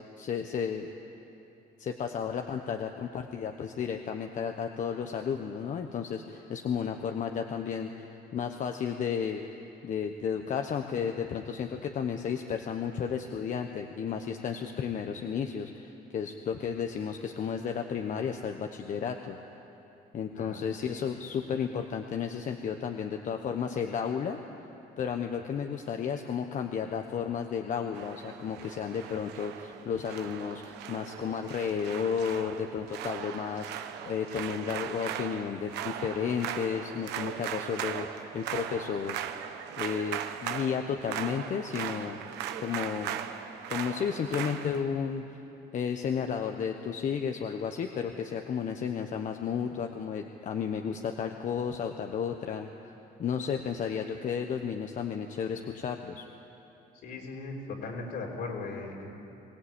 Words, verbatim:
se, se, se pasaba la pantalla compartida pues directamente a, a todos los alumnos, ¿no? Entonces es como una forma ya también más fácil de, de, de educarse, aunque de pronto siento que también se dispersa mucho el estudiante, y más si está en sus primeros inicios, que es lo que decimos que es como desde la primaria hasta el bachillerato. Entonces sí, eso es súper importante en ese sentido también. De todas formas, el aula, pero a mí lo que me gustaría es como cambiar las formas del aula, o sea, como que sean de pronto los alumnos más como alrededor, de pronto tal vez más eh, también dar opiniones diferentes, no como que haya solo el profesor eh, guía totalmente, sino como, como si simplemente un Eh, señalador de tú sigues o algo así, pero que sea como una enseñanza más mutua, como de, a mí me gusta tal cosa o tal otra. No sé, pensaría yo que de los niños también es chévere escucharlos. Sí, sí, totalmente de acuerdo. eh.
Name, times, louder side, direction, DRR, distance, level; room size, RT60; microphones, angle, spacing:
voice 1, 0.2-0.9 1.8-9.4 9.8-19.4 20.1-24.4 25.0-39.2 39.8-42.2 42.6-43.2 43.7-45.2 45.7-52.7 53.2-56.2, left 7 dB, 50° left, 5 dB, 1.0 m, -33 dB
sound 1, 27.9-44.8, right 10 dB, 85° right, 1.1 m, -38 dB
voice 2, 57.0-59.1, left 3 dB, 70° left, 0 dB, 4.0 m, -38 dB
22.0 x 17.0 x 8.8 m, 3.0 s
cardioid pair, 110°, 17 cm